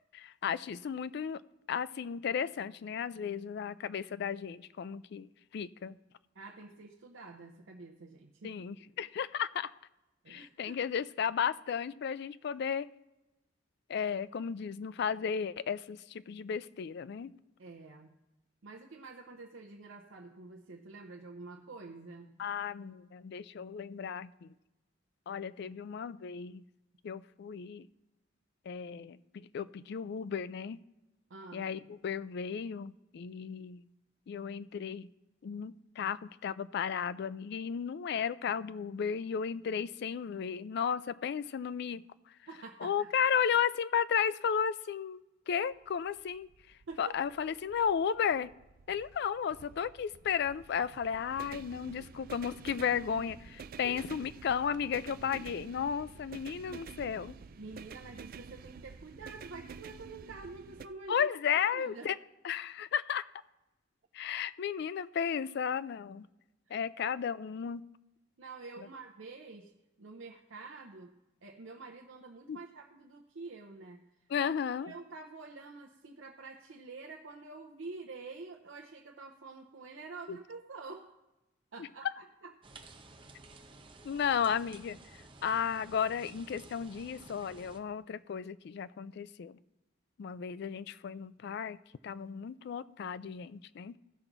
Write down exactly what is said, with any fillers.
Acho isso muito, assim, interessante, né? Às vezes, a cabeça da gente, como que fica. Ah, tem que ser estudada essa cabeça, gente. Sim. Tem que exercitar bastante para a gente poder, é, como diz, não fazer esses tipos de besteira, né? É. Mas o que mais aconteceu de engraçado com você? Tu lembra de alguma coisa? Ah, menina, deixa eu lembrar aqui. Olha, teve uma vez que eu fui, é, pe- eu pedi o Uber, né? E Ah, aí o Uber veio e, e eu entrei num carro que estava parado, amiga, e não era o carro do Uber, e eu entrei sem ver. Nossa, pensa no mico. O cara olhou assim para trás e falou assim: Quê? Como assim? Fa- Aí eu falei assim: Não é o Uber? Ele: Não, moça, eu tô aqui esperando. Aí eu falei: Ai, não, desculpa, moça, que vergonha. Pensa o micão, amiga, que eu paguei. Nossa, menina do céu. menina, mas isso você tem que ter cuidado. Vai que foi no carro uma pessoa mal Pois é, intencionada. você- menina, pensa, ah, não. É cada uma. Não, eu uma vez no mercado, é, meu marido anda muito mais rápido do que eu, né? Eu Aham. tava olhando assim pra prateleira, quando eu virei, eu achei que eu tava falando com ele, era outra pessoa. Não, amiga. Ah, agora, em questão disso, olha, uma outra coisa que já aconteceu. Uma vez a gente foi num parque, tava muito lotado de gente, né?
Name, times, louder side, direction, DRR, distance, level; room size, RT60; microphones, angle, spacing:
voice 1, 0.1-1.4 1.7-6.0 8.4-9.7 10.3-12.9 13.9-17.3 22.4-24.5 25.3-26.6 27.0-27.9 28.7-30.8 31.5-33.8 34.3-35.1 35.4-42.0 42.8-45.2 45.5-46.5 47.0-48.5 48.9-57.3 61.1-62.2 62.4-63.3 64.1-66.3 66.7-67.8 72.5-72.6 74.3-74.9 80.3-80.4 81.8-81.9 84.0-85.0 85.4-89.6 90.2-91.8 92.0-94.0, left 7 dB, 60° left, 17 dB, 0.3 m, -34 dB
voice 2, 6.3-8.6 10.2-10.8 17.6-18.1 18.6-22.3 31.3-31.7 42.5-43.1 46.9-47.2 53.8-54.0 57.6-61.3 61.6-62.1 66.7-66.8 68.4-69.7 70.0-71.1 71.4-74.0 74.8-81.1 81.7-82.5, right 3 dB, 90° right, 2 dB, 0.7 m, -47 dB
sound 1, 45.7-60.9, right 5 dB, 50° right, 0.4 m, -49 dB
sound 2, 82.6-87.8, right 3 dB, 25° right, 0.7 m, -54 dB
15.5 x 6.0 x 3.9 m, 1.0 s
head